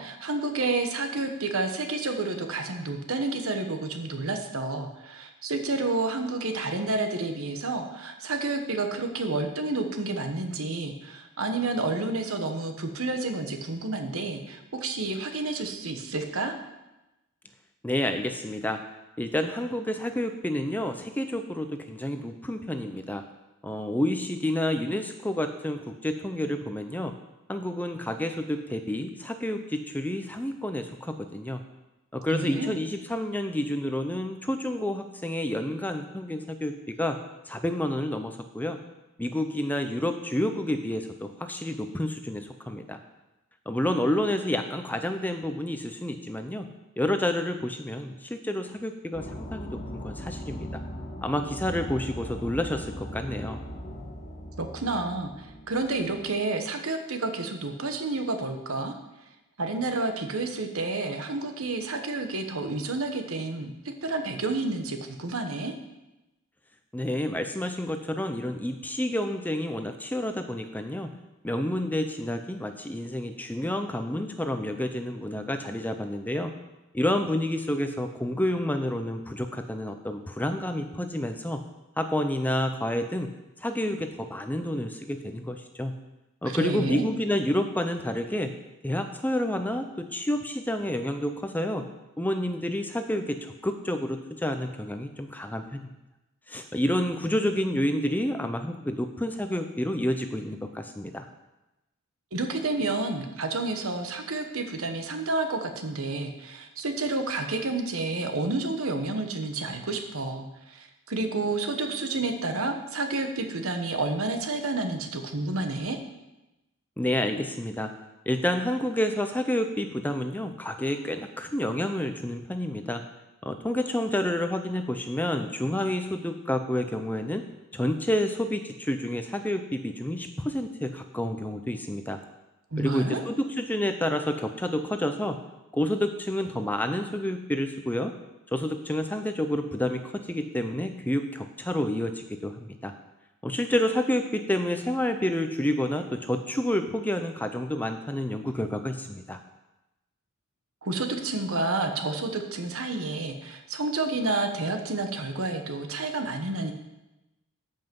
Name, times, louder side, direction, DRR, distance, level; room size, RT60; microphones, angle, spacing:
voice 1, 0.0-16.5 32.3-32.8 54.6-58.9 59.6-65.7 86.5-87.1 102.3-116.0 132.7-133.2 150.8-156.7, right 3 dB, 65° right, 6 dB, 1.2 m, -30 dB
voice 2, 17.8-18.8 19.2-23.2 23.6-27.1 27.5-31.6 32.1-37.2 37.5-38.8 39.2-43.0 43.7-46.7 47.0-50.8 51.2-53.6 66.9-71.1 71.4-76.5 76.9-81.6 82.0-83.3 83.6-85.9 86.4-88.5 88.8-91.8 92.2-95.9 96.5-101.2 117.0-117.9 118.3-123.0 123.4-127.4 127.7-132.2 132.8-135.4 135.7-138.1 138.5-142.9 143.4-149.4, left 1 dB, 10° left, 7 dB, 0.5 m, -29 dB
sound 1, 49.1-56.3, equal, 35° left, 1.5 m, -39 dB
13.5 x 5.6 x 5.3 m, 0.98 s
head